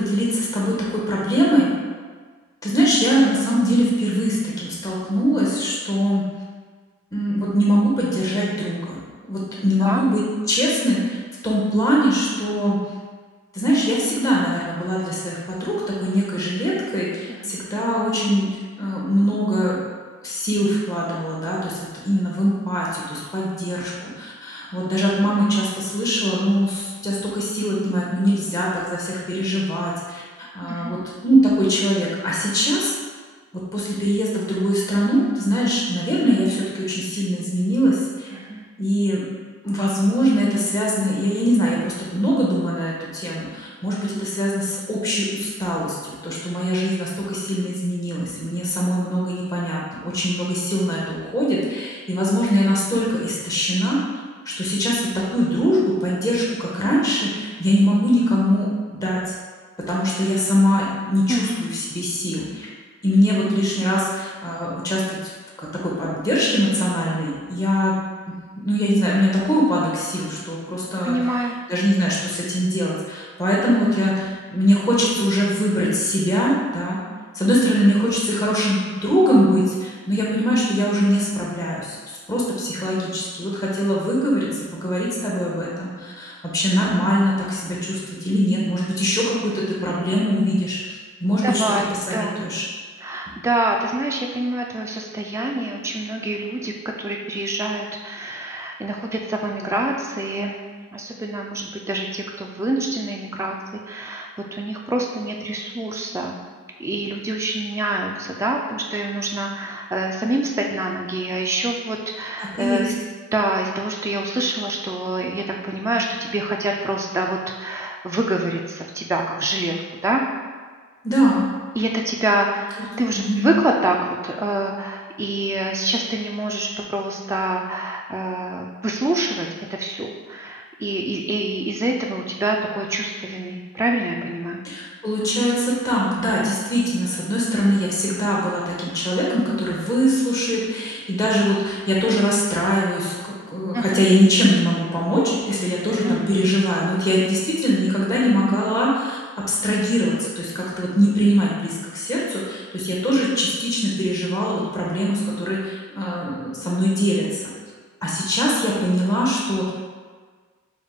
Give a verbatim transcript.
поделиться с тобой такой проблемой. Ты знаешь, я на самом деле впервые с таким столкнулась, что м, вот не могу поддержать друга. Вот не могу Так. быть честной в том плане, что, ты знаешь, я всегда, наверное, была для своих подруг такой некой жилеткой, всегда очень э, много сил вкладывала, да, то есть вот именно в эмпатию, то есть поддержку. Вот даже от мамы часто слышала, ну, с- у тебя столько сил отнимает, ну нельзя так за всех переживать. А, Мгм. вот, ну, такой человек. А сейчас, вот после переезда в другую страну, ты знаешь, наверное, я все-таки очень сильно изменилась. Мгм. И, возможно, это связано, я, я не знаю, я просто много думаю на эту тему. Может быть, это связано с общей усталостью, то, что моя жизнь настолько сильно изменилась, мне самой много непонятно, очень много сил на это уходит, и, возможно, я настолько истощена, что сейчас вот такую дружбу, поддержку, как раньше, я не могу никому дать, потому что я сама не Мгм. чувствую в себе сил. И мне вот лишний раз а, участвовать в ка- такой поддержке эмоциональной, я, ну, я не знаю, у меня такой упадок сил, что просто Понимаю. даже не знаю, что с этим делать. Поэтому вот я, мне хочется уже выбрать себя, да. С одной стороны, мне хочется и хорошим другом быть, но я понимаю, что я уже не справляюсь, просто психологически. Вот хотела выговориться, поговорить с тобой об этом. Вообще нормально так себя чувствовать или нет? Может быть, еще какую-то ты проблему увидишь? Может быть, что-то Давай, да. посоветуешь? Да, ты знаешь, я понимаю твое состояние. Очень многие люди, которые переезжают и находятся в эмиграции, особенно, может быть, даже те, кто в вынужденной эмиграции, вот у них просто нет ресурса. И люди очень меняются, да, потому что им нужно э, самим встать на ноги. А еще вот, Так и э, есть. да, из того, что я услышала, что я так понимаю, что тебе хотят просто вот выговориться в тебя, как в жилетку, да? Да. И это тебя ты уже Мгм. привыкла так вот, э, и сейчас ты не можешь просто, э, выслушивать это все, и и и из-за этого у тебя такое чувство вины. Правильно я понимаю? Получается так, да, действительно, с одной стороны, я всегда была таким человеком, который выслушает, и даже вот я тоже расстраиваюсь, как, э, хотя Мгм, я ничем не могу помочь, если я тоже там мгм, переживаю. Но вот я действительно никогда не могла абстрагироваться, то есть как-то вот не принимать близко к сердцу. То есть я тоже частично переживала вот проблему, с которой а, со мной делятся. А сейчас я поняла, что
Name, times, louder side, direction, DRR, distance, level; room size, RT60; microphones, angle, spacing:
voice 1, 0.0-1.7 2.6-6.2 7.1-9.0 9.3-12.8 13.5-19.8 20.2-33.0 33.7-38.3 38.8-39.2 39.6-54.0 54.6-59.3 59.9-62.7 63.0-65.2 65.6-68.0 68.6-71.2 71.7-77.0 77.3-91.5 92.1-92.6 112.4-112.9 121.0-121.5 123.1-123.4 134.6-149.2 149.5-157.4 158.0-159.7, equal, 15° left, -4 dB, 0.8 m, -22 dB
voice 2, 17.3-17.6 30.7-31.1 38.3-38.7 61.3-61.7 71.0-71.6 91.4-92.5 93.0-96.7 97.0-100.6 100.9-103.5 103.9-106.3 106.8-112.9 113.3-119.7 120.0-120.3 121.7-124.0 124.2-134.6 143.7-144.0 146.0-146.2, right 1 dB, 15° right, 1 dB, 0.3 m, -26 dB
5.1 x 3.4 x 2.3 m, 1.5 s
head